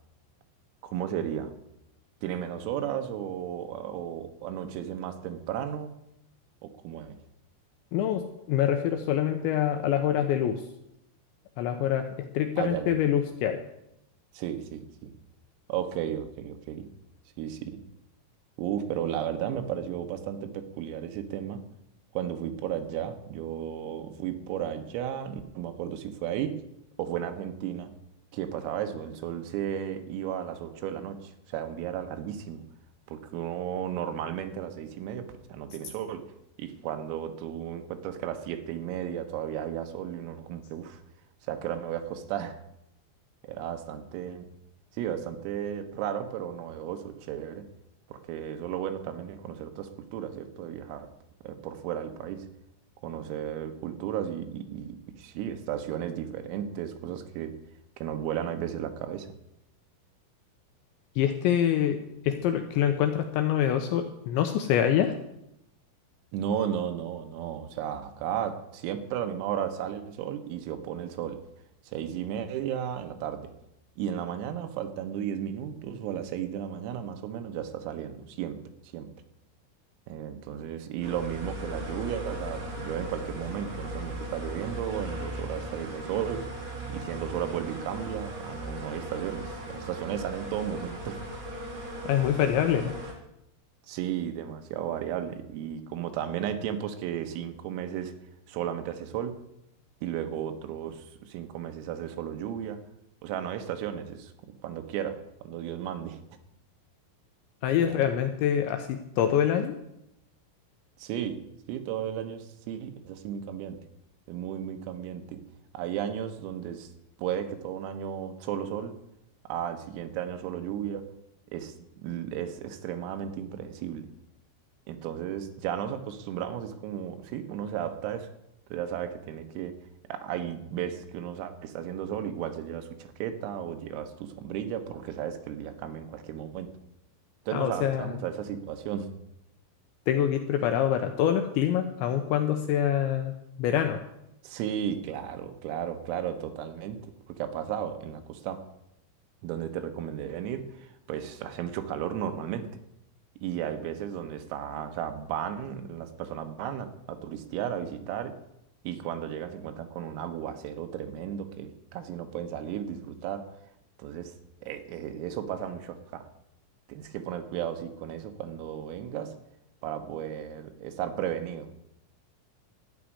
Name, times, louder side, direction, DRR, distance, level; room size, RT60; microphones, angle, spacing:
voice 1, 0.8-1.5 2.2-5.9 6.6-7.2 12.6-13.0 14.3-15.1 15.7-16.9 17.4-17.8 18.6-21.6 22.1-26.6 27.0-27.9 28.3-32.6 33.1-36.3 36.6-41.0 41.5-42.6 43.4-44.5 44.9-47.7 48.1-51.1 51.4-52.5 53.0-57.6 58.0-59.3 66.3-71.4 71.9-73.5 74.0-78.6 78.9-79.1 80.1-86.5 86.9-91.4 92.4-92.5 93.9-98.1 98.5-99.4 100.0-102.8 103.2-106.2 107.8-108.1 111.0-111.4 111.7-113.8 114.3-115.4 115.7-116.9 117.2-118.9 119.5-121.0 121.5-124.1 124.9-128.3 128.7-129.8 130.1-136.7 137.5-139.1 144.4-148.6 149.4-152.7 153.4-158.4 158.9-163.5 164.0-164.3 164.6-166.3 166.9-169.4 169.8-171.7, right 10 dB, 85° right, 7 dB, 3.8 m, -34 dB
voice 2, 7.9-10.7 11.6-12.1 12.3-13.6 61.2-62.0 62.2-65.1 92.0-92.9 107.6-109.8 137.5-138.2 140.1-143.3 143.6-144.0, left 10 dB, 90° left, 6 dB, 2.7 m, -25 dB
sound 1, 81.0-93.1, right 1 dB, 40° right, 3.1 m, -38 dB
13.0 x 6.3 x 9.7 m, 0.83 s
omnidirectional pair, 6.0 m